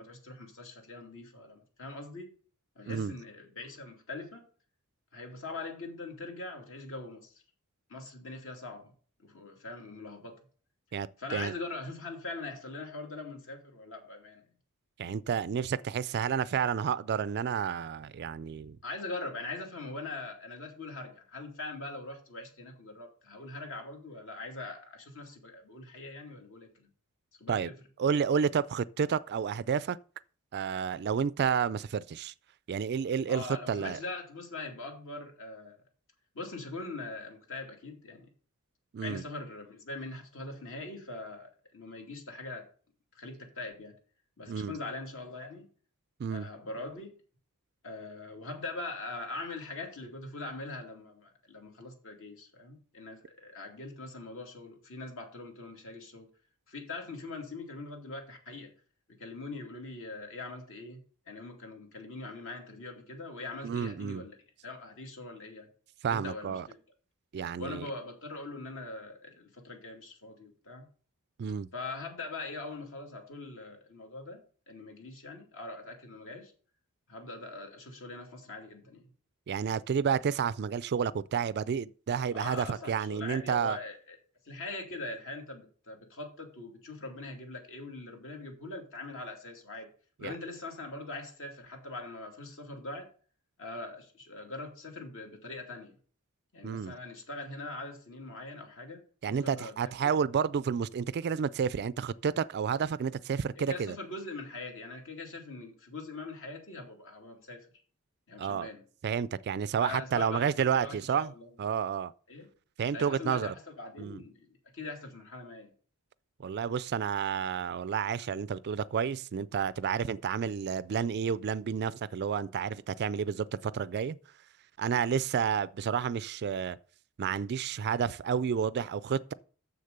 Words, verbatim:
تعوز تروح مستشفى تلاقيها نظيفه، لما فاهم قصدي؟ لما تحس مم. ان بعيشه مختلفه هيبقى صعب عليك جدا ترجع وتعيش جو مصر. مصر الدنيا فيها صعبه وف- فاهم وملخبطه. يعني فانا عايز يعني اجرب اشوف هل فعلا هيحصل لنا الحوار ده لما نسافر ولا لا بامانه. يعني انت نفسك تحس هل انا فعلا هقدر ان انا يعني عايز اجرب، انا عايز افهم. هو انا انا دلوقتي بقول هرجع، هل فعلا بقى لو رحت وعشت هناك وجربت هقول هرجع برضه ولا لا؟ عايز اشوف نفسي بق- بقول الحقيقه يعني ولا بقول الكلام. بس خد بالك طيب تفرق. قول لي قول لي طب خطتك او اهدافك آه لو انت ما سافرتش، يعني ايه ال- ايه ال- إيه اه لو الخطة ما سافرتش اللي ده بص بقى هيبقى اكبر آه بص مش هكون آه، مكتئب اكيد يعني، مع ان امم السفر بالنسبه لي من حطيته هدف نهائي، فانه ما يجيش ده حاجه تخليك تكتئب يعني. بس مش هكون امم زعلان ان شاء الله يعني. آه، امم هبقى راضي. آه، وهبدا بقى آه، اعمل الحاجات اللي كنت المفروض اعملها لما لما خلصت جيش، فاهم؟ ان اجلت مثلا موضوع شغل، في ناس بعت لهم قلت لهم مش هاجي الشغل. في تعرف ان في مهندسين بيكلموني لغايه دلوقتي حقيقه، بيكلموني يقولوا لي آه، ايه عملت ايه يعني. هم كانوا مكلميني وعاملين معايا انترفيو قبل كده، وايه عملت ايه، هتيجي امم ولا ايه، فاهم؟ هتيجي الشغل ولا ايه يعني، تبدا فاهمك ولا مش اه تبدا. وانا يعني ب- بضطر اقول له ان انا الفتره الجايه مش فاضي وبتاع. امم فهبدا بقى ايه اول ما اخلص على طول الموضوع ده ان ما يجيليش يعني، أعرف- اتاكد انه ما جاش. هبدا ده اشوف شغلي هنا في مصر عادي جدا يعني. يعني هبتدي بقى تسعى في مجال شغلك وبتاع، يبقى دي ده هيبقى اه هدفك اسعى في يعني الشغل ان عادي. هو انت بس الحقيقه كده، الحقيقه انت بت... بتخطط وبتشوف ربنا هيجيب لك ايه، واللي ربنا بيجيبه لك بتتعامل على اساسه عادي. ولو انت يعني لسه مثلا برضه عايز تسافر حتى بعد ما فرصه السفر ضاعت، آه ش- ش- جرب تسافر ب... بطريقه تانية. يعني امم مثلا اشتغل هنا عدد سنين معين او حاجه يعني انت هتح- وخبره بحيث هتحاول برضو في المست... انت كده كده لازم تسافر، يعني انت خطتك او هدفك ان انت تسافر كده كده كده. السفر جزء من حياتي يعني. انا كده كده شايف ان في جزء ما من حياتي هبقى هبقى مسافر يعني، مش اه هبقى هنا. فهمتك، يعني سواء آه حتى سواء لو ما بقى جاش حصل دلوقتي دلوقتي ان شاء صح. الله. اه اه ايه فهمت ايوه وجهة حصل دلوقتي او نظرك. حصل امم بعدين، اكيد هيحصل في مرحله ما يعني. والله بص انا والله عايش على اللي انت بتقوله ده كويس، ان انت تبقى عارف انت عامل بلان ايه وبلان بي لنفسك، اللي هو انت عارف انت هتعمل ايه بالظبط الفترة الجاية. انا لسه بصراحة مش ما عنديش هدف قوي واضح او خطة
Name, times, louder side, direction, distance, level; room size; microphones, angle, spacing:
voice 1, 0.0-2.3 2.8-4.5 5.1-7.4 7.9-8.9 9.2-10.4 11.2-14.4 18.8-26.9 27.4-27.7 33.3-35.8 36.3-38.3 39.0-42.6 43.1-43.9 44.4-45.7 46.3-47.1 47.8-56.3 56.7-58.7 59.2-64.4 64.6-65.7 66.1-66.6 67.5-70.9 71.7-74.4 74.7-76.5 77.1-79.1 82.3-84.2 84.4-89.9 90.2-93.1 93.6-95.9 96.5-99.0 99.3-100.1 103.5-107.7 108.3-108.8 109.8-111.5 112.3-112.5 112.9-115.7, left 2 dB, 60° left, 2.7 m, -42 dB
voice 2, 10.9-11.5 15.0-18.8 27.5-27.7 28.0-30.0 30.5-32.3 32.7-34.0 38.9-39.2 44.5-44.7 46.2-46.5 63.6-64.2 66.0-66.7 67.3-67.9 71.4-71.7 79.5-83.8 90.2-90.3 96.6-97.0 99.2-104.0 108.4-108.7 109.0-111.3 111.6-112.1 112.8-113.5 114.0-114.2 116.4-124.2 124.8-126.8 127.2-129.3, right 7 dB, 50° right, 0.3 m, -30 dB
7.2 x 6.6 x 6.6 m
head